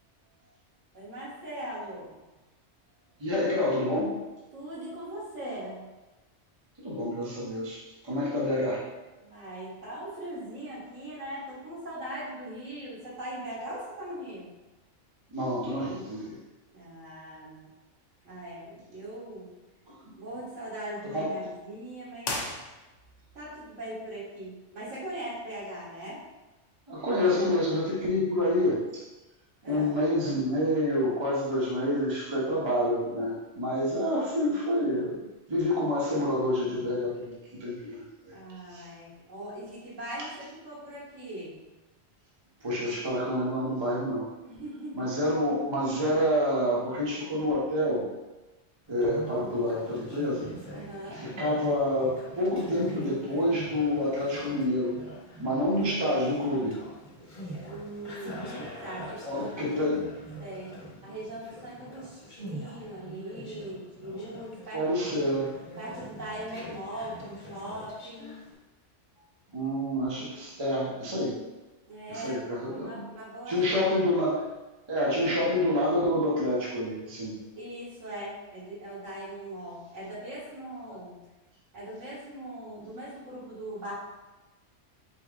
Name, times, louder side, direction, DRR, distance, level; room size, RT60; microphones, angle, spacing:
voice 1, 0.9-2.2 4.5-5.9 9.2-14.6 16.7-17.7 18.2-19.5 20.2-22.3 23.3-26.2 29.6-30.0 38.3-41.6 44.4-45.1 50.7-51.3 57.6-59.6 60.4-60.7 61.0-64.8 65.8-68.4 71.9-72.5 72.7-73.8 77.5-81.2 81.7-83.9, right 1 dB, 75° right, -8 dB, 2.0 m, -40 dB
voice 2, 3.2-4.1 6.8-8.8 15.3-16.4 20.0-20.2 21.0-21.3 26.9-29.0 29.7-35.2 35.5-37.3 37.6-38.0 38.7-38.8 42.6-44.3 44.9-48.1 48.9-50.5 51.1-54.9 55.4-56.8 59.3-60.1 64.7-65.6 69.5-71.4 72.1-73.1 73.5-74.5 74.9-77.4, left 1 dB, 25° right, -5 dB, 0.9 m, -28 dB
sound 1, 22.2-23.2, left 2 dB, 80° left, 1.1 m, -35 dB
Conversation, 48.9-68.6, right 1 dB, 40° left, 1.3 m, -44 dB
4.6 x 2.8 x 3.5 m, 1.1 s
omnidirectional pair, 1.3 m